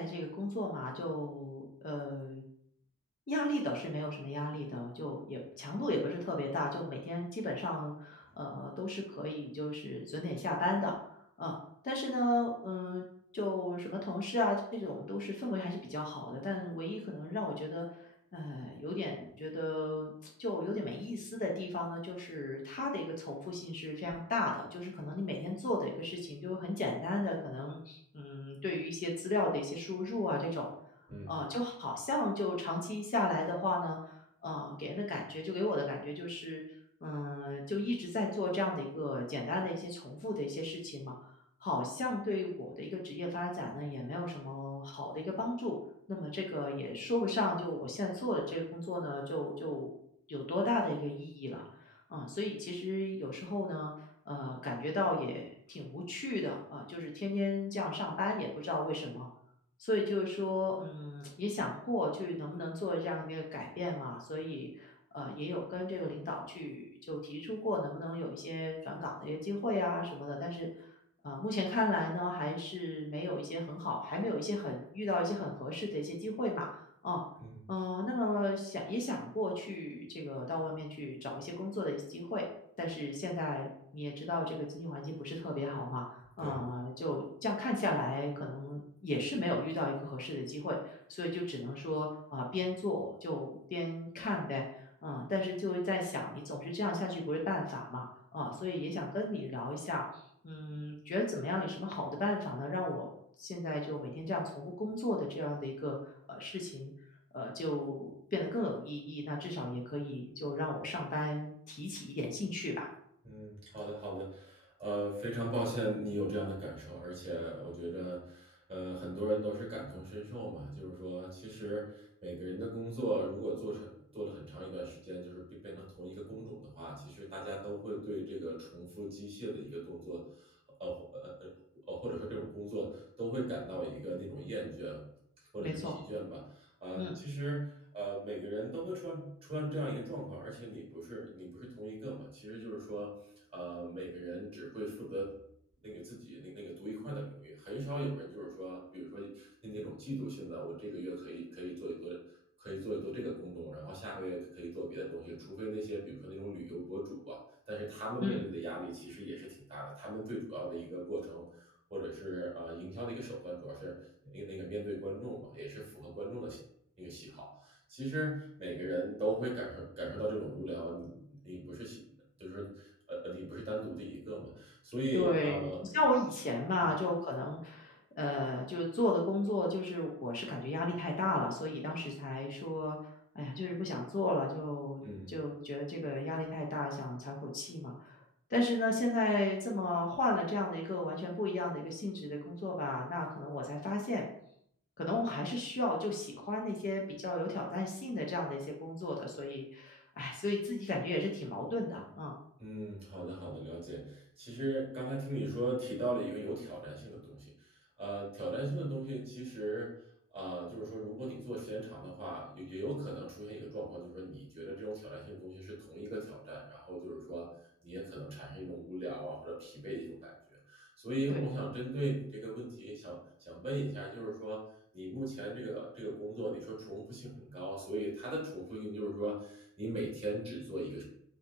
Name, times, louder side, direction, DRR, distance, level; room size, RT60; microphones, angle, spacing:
voice 1, 0.0-2.4 3.3-11.6 11.8-13.0 13.3-20.1 20.4-30.7 31.3-36.6 37.0-41.2 41.6-45.8 46.1-49.9 50.3-59.3 59.8-70.9 71.2-77.2 77.7-82.4 82.8-83.7 83.9-98.1 98.3-103.1 103.4-106.0 106.3-106.9 107.3-112.9 135.6-136.0 136.9-137.1 158.2-158.4 175.1-188.2 188.5-194.3 195.0-202.3 221.3-221.4, left 2 dB, 35° left, 0 dB, 0.3 m, -35 dB
voice 2, 113.2-131.5 131.9-135.0 135.5-143.1 143.5-145.3 145.8-152.2 152.6-157.4 157.7-163.9 164.2-166.6 167.0-172.0 172.4-175.8 176.8-176.9 185.0-185.3 202.6-209.9 210.3-217.5 217.8-224.6 224.9-231.0, right 1 dB, 25° right, -4 dB, 0.9 m, -39 dB
2.6 x 2.5 x 2.3 m, 0.68 s
head